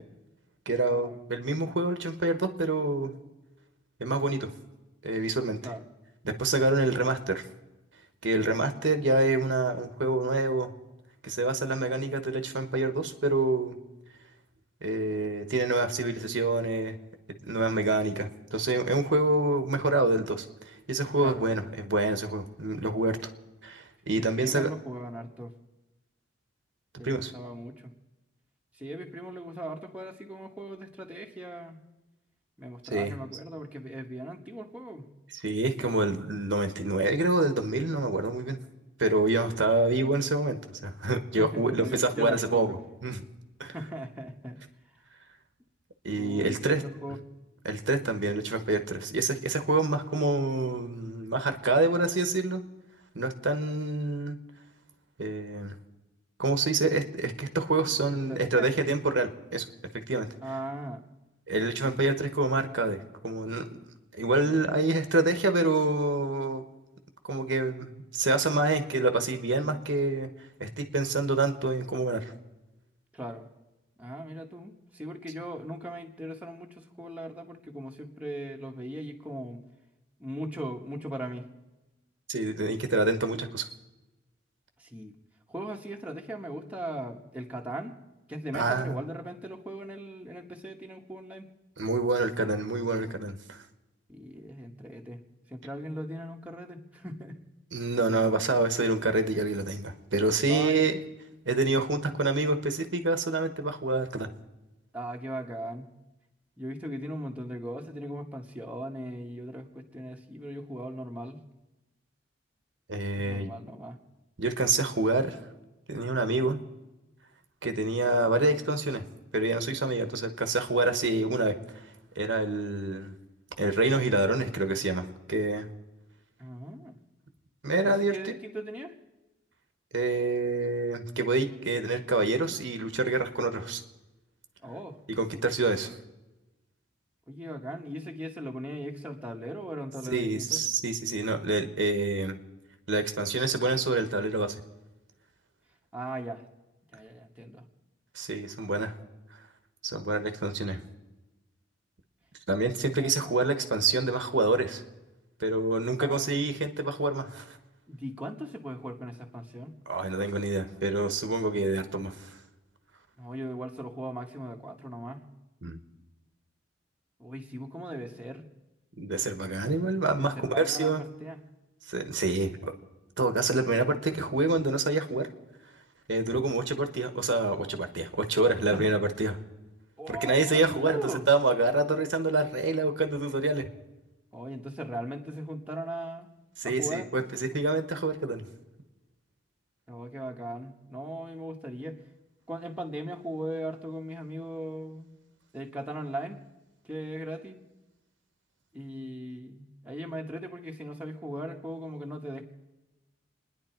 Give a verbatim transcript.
que era el mismo juego, el Age of Empires dos, pero es más bonito eh, visualmente. Claro. Después sacaron el remaster, que el remaster ya es una- un juego nuevo que se basa en las mecánicas del Age of Empires dos, pero eh, tiene nuevas civilizaciones, eh, nuevas mecánicas. Entonces es un juego mejorado del dos. Y ese juego es Claro. bueno, es bueno ese juego, mm, lo jugué harto. Y también Igual saca... lo jugaban harto, ¿Tus les primos? gustaba mucho. Sí, a mis primos les gustaba harto jugar así como juegos de estrategia. Me mostraban, Sí, yo me acuerdo, porque es bien antiguo el juego. sí, es como el noventa y nueve creo, del dos mil, no me acuerdo muy bien. Pero yo no estaba vivo en ese momento, o sea, yo jugué- lo empecé a Yo jugar hace poco. tampoco. Y el Uy, ¿qué tres otro juego? el tres también, el Age of Empires tres. Y ese, ese juego es más como, más arcade, por así decirlo. No es tan... eh, ¿cómo se dice? Es, es que estos juegos son estrategia a Estratégico. tiempo real. Eso, efectivamente. Ah, El Age of Empires tres como más arcade. Como, n- igual hay estrategia, pero como que se basa más en que lo paséis bien, más que estéis pensando tanto en cómo ganar. claro. Ah, mira tú. Sí, porque yo nunca me interesaron mucho esos juegos, la verdad, porque como siempre los veía y es como mucho, mucho para mí. Sí, tenéis que estar atento a muchas cosas. Sí. Juegos así de estrategia me gusta el Catán, que es de mesa, pero Ah, igual de repente los juegos en el, en el P C tienen un juego online. muy bueno el Catán, muy bueno el Catán. Y es entrete. Siempre alguien lo tiene en un carrete. No, no me ha pasado eso de ir a un carrete y que alguien lo tenga. Pero Ay, sí he tenido juntas con amigos específicas solamente para jugar Catán. ah, qué bacán. Yo he visto que tiene un montón de cosas, tiene como expansiones y otras cuestiones así, pero yo he jugado el normal, el Eh, normal nomás. yo alcancé a jugar, tenía un amigo que tenía varias expansiones, pero ya no soy su amiga, entonces alcancé a jugar así una vez. Era el, el Reinos y Ladrones, creo que se llama, que Ah, era ¿ese qué divertido. distinto tenía? Eh, que podéis que tener caballeros y luchar guerras con otros Oh, y conquistar ciudades. oye, bacán. ¿Y ese qué se lo ponía ahí extra al tablero o era un tablero Sí, distinto? sí, sí, sí, no. le- eh, las expansiones se ponen sobre el tablero base. Ah, ya, ya, ya, ya entiendo. Sí, son buenas. Son buenas las expansiones. También siempre quise jugar la expansión de más jugadores, pero nunca Ah, conseguí gente para jugar más. ¿y cuánto se puede jugar con esa expansión? Ay, no tengo ni idea, pero supongo que de harto más. No, yo igual solo juego máximo de cuatro nomás. Mm. Uy, sí, pues como debe ser. De ser bacán igual, más, Debe más ser bacana la comercio. partida. Sí, sí. En todo caso, la primera parte que jugué cuando no sabía jugar, eh, duró como ocho partidas, o sea, ocho partidas, ocho horas la primera partida. Porque nadie ¡Oh, sabía jugar, entonces duro! estábamos a cada rato revisando las reglas, buscando tutoriales. Oye, entonces realmente se juntaron a, a Sí, sí, jugar. fue específicamente a jugar Catán. Oh, qué bacán. No, a mí me gustaría. Cuando, en pandemia jugué harto con mis amigos el Catán Online, que es gratis. Y ahí es más entrete porque si no sabes jugar el juego como que no te deja.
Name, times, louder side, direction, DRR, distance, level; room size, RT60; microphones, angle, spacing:
voice 1, 0.7-3.1 4.0-4.5 5.0-5.6 6.2-7.4 8.2-10.7 11.2-13.8 14.8-16.9 17.5-23.2 23.6-24.7 27.0-27.3 32.9-33.1 35.4-38.6 39.0-42.8 43.0-43.2 43.6-43.7 46.0-46.8 47.6-52.6 53.1-54.4 55.2-55.7 56.4-59.6 60.1-60.3 61.5-63.0 63.2-63.6 64.2-66.6 67.2-70.3 70.6-72.3 82.3-83.7 88.5-88.9 91.8-93.6 97.7-100.9 101.4-104.3 112.9-113.5 114.4-115.4 115.9-116.6 117.6-119.0 119.3-121.5 122.1-123.1 123.6-125.7 127.6-128.3 129.9-133.8 135.2-135.9 140.1-142.4 142.9-144.6 148.1-148.9 149.8-150.8 152.5-154.8 155.4-157.6 159.9-162.4 165.6-165.8 169.0-171.0 171.9-172.7 173.2-175.3 176.1-179.4 180.1-181.0 181.3-183.7 186.6-188.4, right 2 dB, 85° right, 8 dB, 1.2 m, -27 dB
voice 2, 24.1-25.5 27.0-27.9 28.7-31.8 32.6-35.1 41.4-42.7 43.6-44.6 46.1-47.2 57.9-58.7 60.4-61.1 73.1-73.5 74.0-79.6 80.2-81.5 84.8-85.1 85.5-88.0 88.3-91.4 94.1-95.2 95.5-97.4 100.5-100.9 104.9-105.9 106.6-111.4 113.2-114.0 126.4-127.0 127.8-128.9 134.6-135.0 137.3-140.6 145.9-146.4 146.9-147.6 152.9-153.4 156.0-156.6 157.9-159.7 163.2-165.3 167.2-168.4 169.8-171.4 178.7-178.8 180.0-181.3 184.3-186.3 186.6-187.6 189.9-192.0 192.5-195.1 195.5-196.4 196.8-197.6 198.7-202.4, right 1 dB, 10° right, 1 dB, 1.3 m, -39 dB
29.5 x 10.5 x 4.5 m, 1.1 s
head